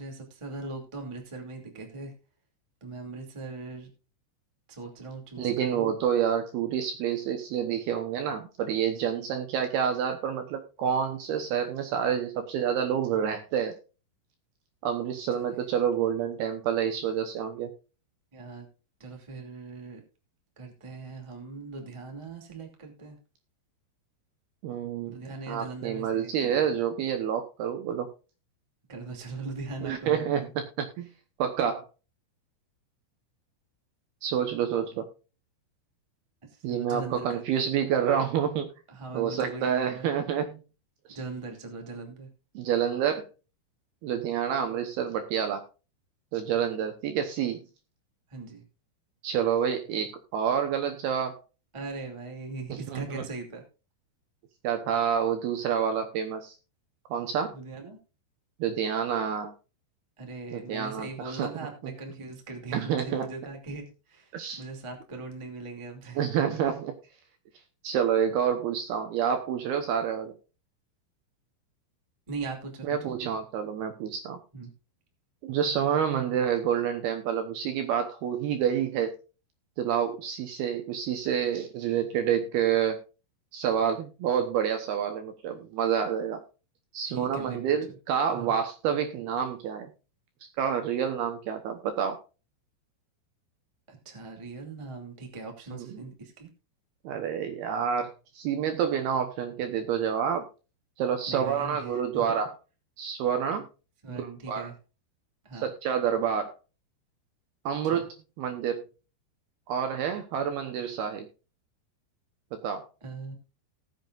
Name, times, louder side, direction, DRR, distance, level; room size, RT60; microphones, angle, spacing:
voice 1, 0.0-2.1 2.8-3.9 4.7-5.9 18.3-18.7 19.0-20.0 20.5-23.2 25.1-26.6 28.9-30.5 36.4-37.6 38.9-40.1 41.1-42.3 48.3-48.6 51.7-53.6 57.5-58.0 60.2-64.3 64.6-66.3 72.3-73.0 74.5-74.7 87.1-87.7 88.3-88.5 93.9-96.5 101.3-102.2 104.0-104.7 105.4-105.7 107.9-108.0 113.0-113.3, right 3 dB, 15° right, 2 dB, 0.9 m, -40 dB
voice 2, 5.4-13.7 14.8-17.7 24.6-25.2 25.5-28.1 29.8-31.1 31.4-31.8 34.2-35.1 36.6-38.7 39.1-40.6 41.1-41.2 42.6-43.3 44.0-45.6 46.3-47.6 49.2-51.4 52.7-53.2 54.6-56.6 57.1-57.5 58.6-59.5 60.5-61.5 62.7-63.3 64.3-64.6 66.2-66.9 67.8-70.3 72.8-74.4 75.4-79.1 79.8-83.0 83.5-86.4 86.9-89.9 90.6-92.2 95.7-95.9 97.0-100.5 101.0-102.5 103.0-103.7 104.2-104.7 105.5-106.5 107.7-108.1 108.4-108.8 109.7-111.3 112.5-112.9, right 8 dB, 70° right, 6 dB, 2.5 m, -28 dB
19.0 x 7.6 x 2.5 m, 0.32 s
omnidirectional pair, 5.5 m